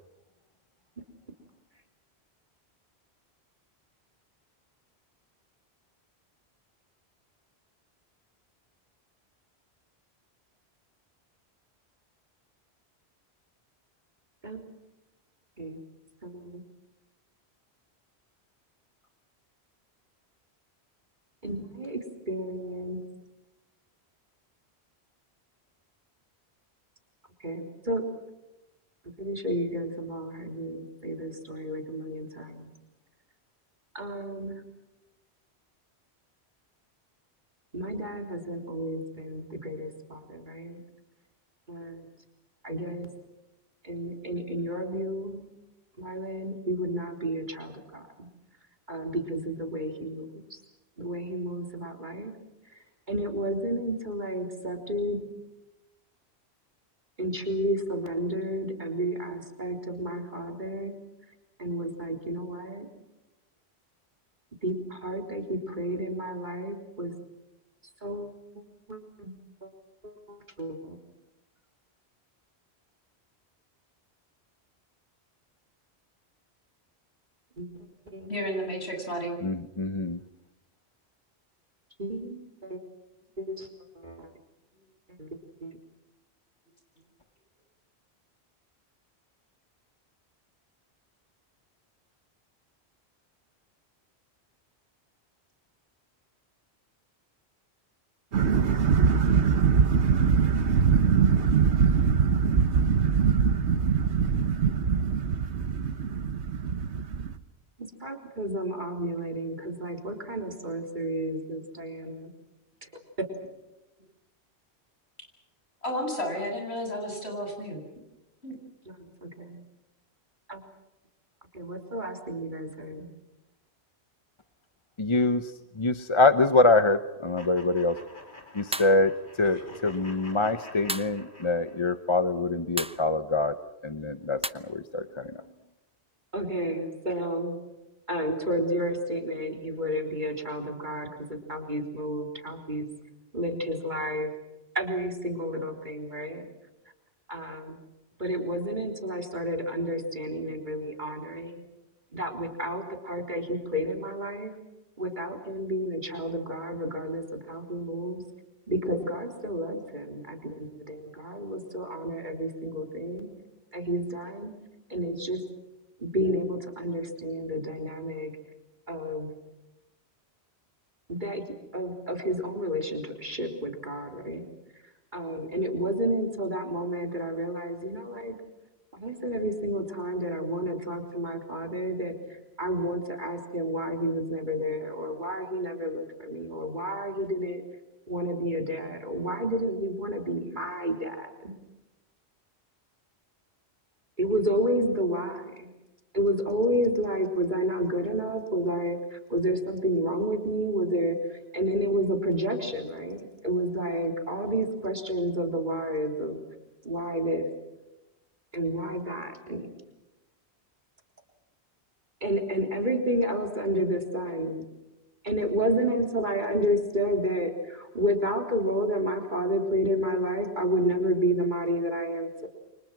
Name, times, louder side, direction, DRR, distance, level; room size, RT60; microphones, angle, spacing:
voice 1, 16.2-16.6 21.4-23.0 27.4-28.0 29.0-32.7 33.9-34.6 37.7-40.8 41.7-42.1 42.6-43.1 43.8-45.4 46.0-48.3 48.9-50.6 51.0-52.3 53.1-55.3 57.2-61.0 61.6-62.9 64.6-67.1 68.0-68.3 68.6-69.3 69.6-69.7 70.0-71.0 77.6-77.7 78.1-78.3 82.0-82.8 83.4-83.7 84.0-84.3 85.2-85.7 107.8-112.3 113.2-113.3 119.0-119.6 120.5-120.6 121.5-123.1 136.3-137.6 138.1-142.9 143.3-144.3 144.7-146.5 147.3-147.8 148.2-151.6 152.1-154.5 155.0-158.2 158.7-163.3 163.7-164.5 164.9-165.4 166.0-168.3 168.9-169.3 171.1-171.4 171.7-174.5 175.1-178.3 178.9-182.1 182.6-187.6 188.1-191.6 194.2-195.7 196.1-206.4 206.8-207.5 208.5-209.7 212.2-214.6 215.2-222.5, equal, 45° right, 3 dB, 4.1 m, -31 dB
voice 2, 78.3-79.3 115.8-117.8 118.4-118.5, equal, 75° left, 3 dB, 8.4 m, -32 dB
voice 3, 79.4-80.2 125.0-127.9 128.5-129.1 129.4-133.5 133.8-135.3, left 2 dB, 30° left, 10 dB, 0.9 m, -25 dB
sound 1, 98.3-107.3, right 6 dB, 85° right, 1.5 m, -23 dB
sound 2, 127.4-132.0, left 2 dB, 50° left, 3.9 m, -48 dB
sound 3, 128.7-129.0 130.9-131.2 132.8-133.1 134.4-134.5, right 1 dB, 5° right, 0.7 m, -32 dB
29.5 x 25.0 x 6.1 m, 0.97 s
omnidirectional pair, 1.1 m